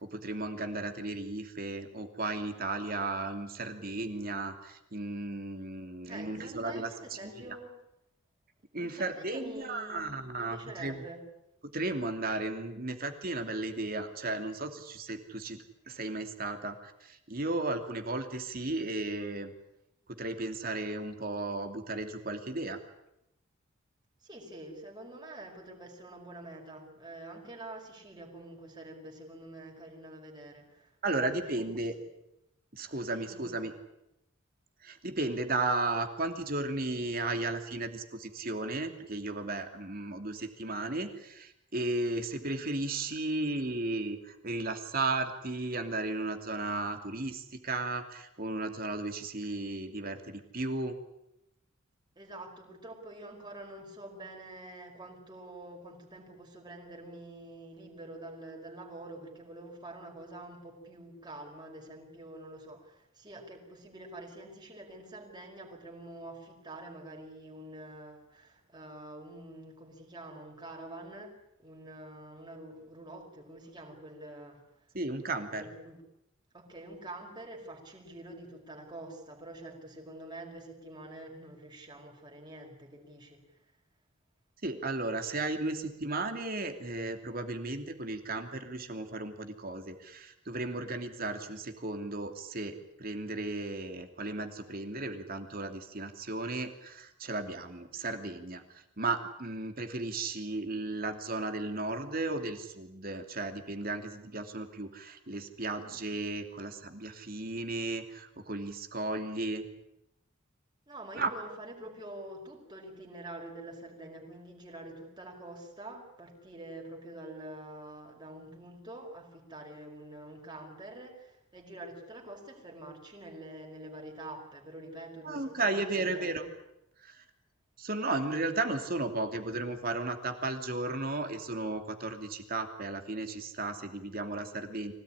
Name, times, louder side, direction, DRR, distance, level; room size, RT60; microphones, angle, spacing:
voice 1, 0.0-7.6 8.7-11.0 11.6-19.5 20.1-22.8 31.0-31.9 32.7-33.7 34.8-51.0 74.9-75.6 84.6-92.7 93.0-109.7 111.1-111.3 125.2-126.4 127.0-127.2 127.8-134.9, right 2 dB, 45° right, 6 dB, 2.8 m, -35 dB
voice 2, 6.1-7.7 8.8-11.2 24.2-31.8 33.1-33.6 52.1-74.6 75.6-76.0 76.5-83.4 110.9-126.4, right 1 dB, 20° right, 1 dB, 5.0 m, -46 dB
24.5 x 18.0 x 9.9 m, 0.85 s
head